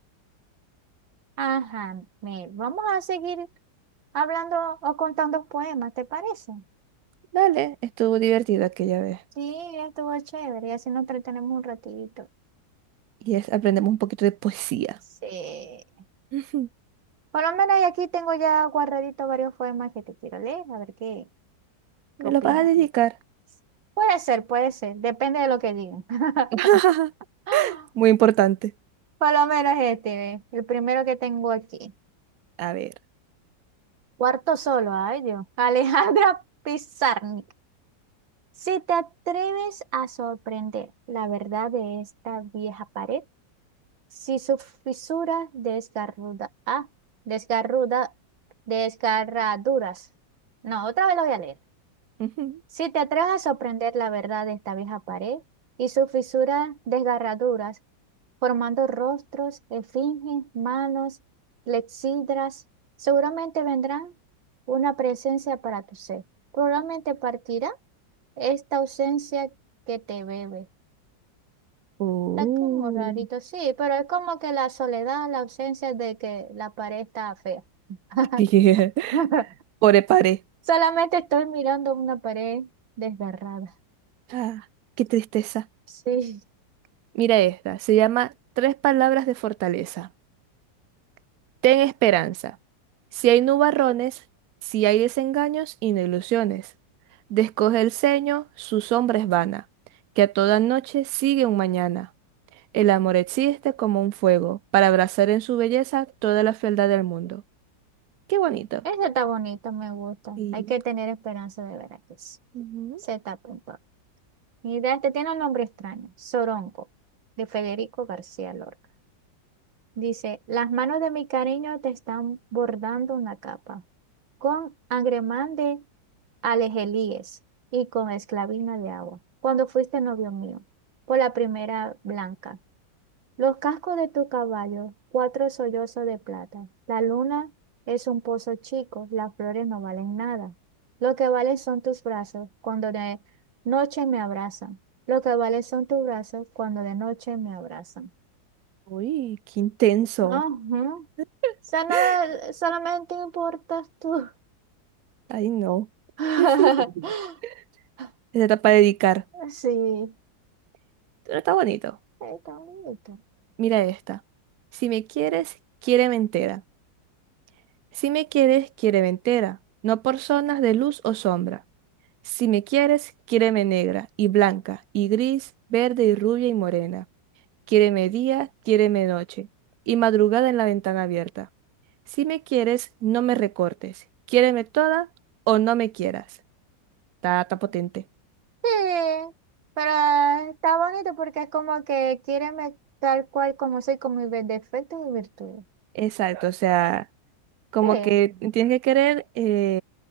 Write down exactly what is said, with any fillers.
Ajá, mire, vamos a seguir hablando o contando poemas, ¿te parece? Dale, estuvo divertido aquella vez. Sí, estuvo chévere, y así nos entretenemos un ratito. Y es, aprendemos un poquito de poesía. Sí. Por lo menos y aquí tengo ya guardadito varios poemas que te quiero leer, a ver qué, qué ¿Me lo vas a opinas. dedicar? Puede ser, puede ser, depende de lo que digan. Muy importante. Por lo menos este, ve, el primero que tengo aquí. A ver. Cuarto solo, ay Dios. Alejandra Pizarnik. Si te atreves a sorprender la verdad de esta vieja pared, si su fisura desgarruda, ah, desgarruda, desgarraduras. No, otra vez lo voy a leer. Ujú. Si te atreves a sorprender la verdad de esta vieja pared y sus fisuras desgarraduras, formando rostros, esfinges, manos, clepsidras, seguramente vendrán una presencia para tu ser. Probablemente partirá esta ausencia que te bebe. Está como Uh, rarito, sí, pero es como que la soledad, la ausencia de que la pared está fea. yeah. Pobre pared. Solamente estoy mirando una pared desgarrada. Ah, qué tristeza. Sí. Mira esta. Se llama Tres palabras de fortaleza. Ten esperanza. Si hay nubarrones, si hay desengaños y no ilusiones. Descoge el ceño, su sombra es vana, que a toda noche sigue un mañana. El amor existe como un fuego, para abrazar en su belleza toda la fealdad del mundo. Qué bonito. Ese está bonito, me gusta. Hay Sí. que tener esperanza de ver que sí. Ujú. Se está apuntando. Mira, este tiene un nombre extraño. Sorongo, de Federico García Lorca. Dice, las manos de mi cariño te están bordando una capa, con agremán de alejelíes y con esclavina de agua, cuando fuiste novio mío, por la primera blanca. Los cascos de tu caballo, cuatro sollozos de plata. La luna es un pozo chico, las flores no valen nada. Lo que vale son tus brazos cuando de noche me abrazan. Lo que vale son tus brazos cuando de noche me abrazan. Uy, qué intenso. Ujú. O sea, no solamente importas tú. Ay, no. Esta está para dedicar. Sí, Pero está bonito. está bonito. Mira esta. Si me quieres, quiéreme entera. Si me quieres, quiéreme entera. No por zonas de luz o sombra. Si me quieres, quiéreme negra y blanca y gris, verde y rubia y morena. Quiéreme día, quiéreme noche y madrugada en la ventana abierta. Si me quieres, no me recortes. Quiéreme toda o no me quieras. Está, está potente. Sí, pero está bonito porque es como que quiéreme tal cual como soy, con mis defectos y virtudes. Exacto, o sea, como Sí, que tienes que querer eh,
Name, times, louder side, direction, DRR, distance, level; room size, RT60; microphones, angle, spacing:
voice 1, 1.4-3.5 4.1-6.6 9.4-12.3 15.2-15.8 17.3-21.2 22.2-22.7 24.0-26.5 27.5-27.8 29.2-31.9 34.2-37.4 38.6-43.2 44.2-46.9 47.3-48.1 48.7-50.1 50.6-51.5 52.7-55.4 55.8-57.8 58.4-61.2 61.7-62.6 63.0-64.1 64.7-66.2 66.5-67.8 68.4-69.5 69.9-70.7 72.4-77.6 78.1-78.4 79.1-79.5 80.7-82.7 83.0-83.7 86.1-86.4 108.8-111.9 112.2-112.4 113.1-113.8 114.6-116.7 117.4-118.7 120.0-123.8 124.4-125.8 126.4-127.3 127.7-130.6 131.1-132.6 133.4-137.5 137.9-140.5 141.0-143.2 143.7-144.8 145.1-148.1 150.2-151.1 151.7-154.3 156.2-157.4 158.0-158.1 159.4-160.1 162.2-163.2 188.6-189.3 189.8-192.8 193.0-195.6 197.8-198.2, right 7 dB, 85° right, 2.5 m, -26 dB
voice 2, 7.3-9.2 13.2-15.0 16.3-16.7 22.2-23.1 26.5-27.1 27.5-28.7 32.6-32.9 52.2-52.6 72.0-73.3 78.4-79.2 79.8-80.4 84.3-84.6 85.0-85.7 87.1-90.1 91.6-92.6 93.1-94.2 94.7-96.7 97.3-99.6 100.2-102.1 102.7-107.4 108.3-108.8 110.4-110.7 112.5-113.0 148.9-150.4 151.4-151.5 151.9-152.2 155.3-155.9 156.4-156.7 157.4-157.5 158.3-159.2 161.3-162.0 163.6-164.2 164.7-165.5 165.8-166.6 168.0-169.6 169.8-171.6 172.3-177.0 177.7-179.5 179.9-181.5 182.2-183.9 184.3-185.1 185.5-186.2 187.2-188.0 195.9-197.0 197.7-199.8, right 13 dB, 65° right, 1.0 m, -22 dB
open air
omnidirectional pair, 2.0 m